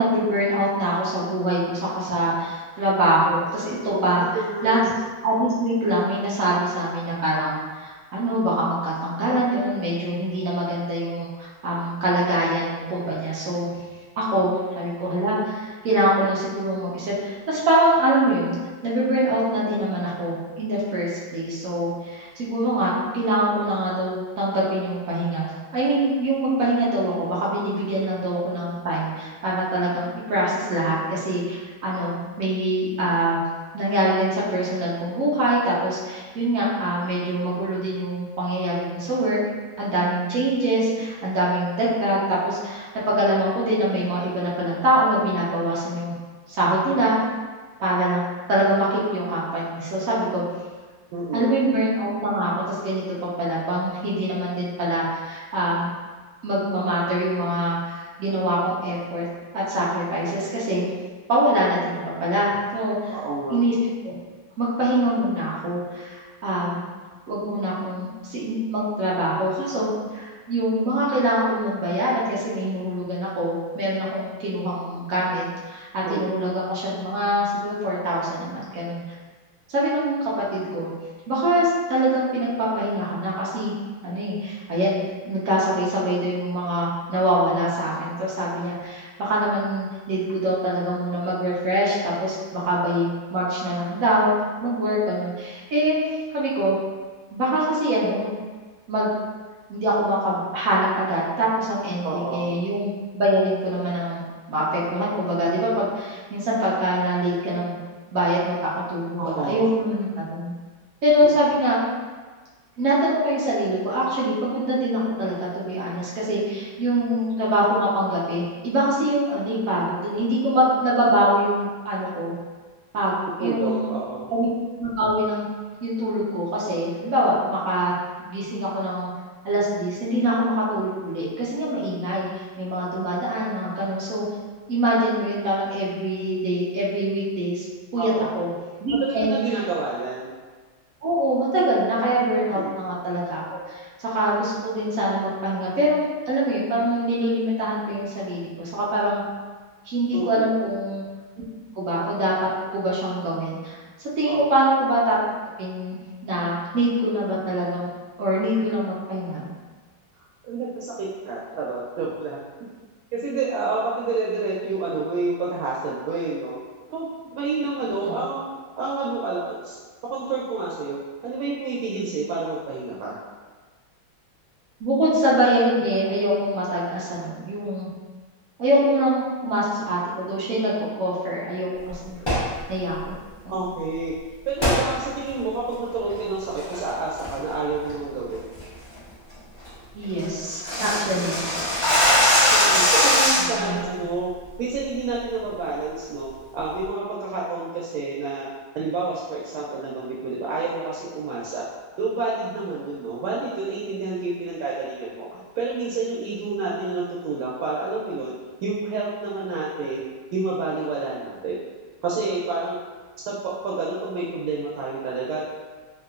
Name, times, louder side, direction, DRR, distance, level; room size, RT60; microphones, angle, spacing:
voice 1, 0.0-4.2 4.6-4.8 5.2-13.7 14.2-18.5 18.8-33.4 33.7-39.4 39.8-46.1 46.5-47.1 47.8-50.4 51.3-55.9 56.4-59.3 59.5-60.9 61.3-63.2 63.5-63.7 64.0-64.2 64.6-66.8 67.3-79.2 79.7-80.9 81.3-83.7 84.0-94.3 94.6-96.1 96.3-96.8 97.3-98.3 98.9-99.1 99.7-104.2 104.5-107.8 108.1-110.5 111.0-111.8 112.8-122.3 122.9-123.9 124.3-124.5 124.8-125.4 125.8-127.9 128.2-129.1 129.4-134.2 134.7-137.6 137.9-138.5 138.8-139.3 141.0-149.2 149.8-151.1 151.8-153.8 154.2-155.2 155.6-156.0 156.2-157.9 158.2-159.5 167.8-168.2 174.8-177.9 178.6-182.2 182.7-183.0 183.4-183.5 189.9-191.4 193.6-193.8, right 1 dB, 75° right, -7 dB, 0.8 m, -24 dB
voice 2, 3.9-4.9 27.9-28.0 51.1-51.6 63.1-63.6 76.0-76.3 102.0-102.6 109.2-109.7 111.2-111.5 123.4-124.3 138.0-138.3 139.0-140.3 142.5-142.7 150.1-150.5 154.3-154.5 160.4-162.4 163.1-166.6 166.9-167.1 167.3-169.8 170.1-171.0 171.2-173.2 183.5-184.1 184.4-188.4 192.5-194.3 194.6-196.3 196.5-198.5 198.8-201.6 202.0-208.3 208.6-210.0 210.3-211.6 212.0-212.8 213.3-215.5, right 3 dB, 90° right, -4 dB, 1.4 m, -28 dB
sound 1, 182.2-182.5 184.6-184.8 185.3-185.4 185.9-186.2 186.6-186.9 187.2-187.5 187.9-188.0 188.4-188.6 189.0-189.1 189.4-189.5 189.7-189.8 190.0-193.7, equal, 25° left, 0.6 m, -20 dB
3.2 x 2.8 x 2.3 m, 1.4 s
omnidirectional pair, 2.2 m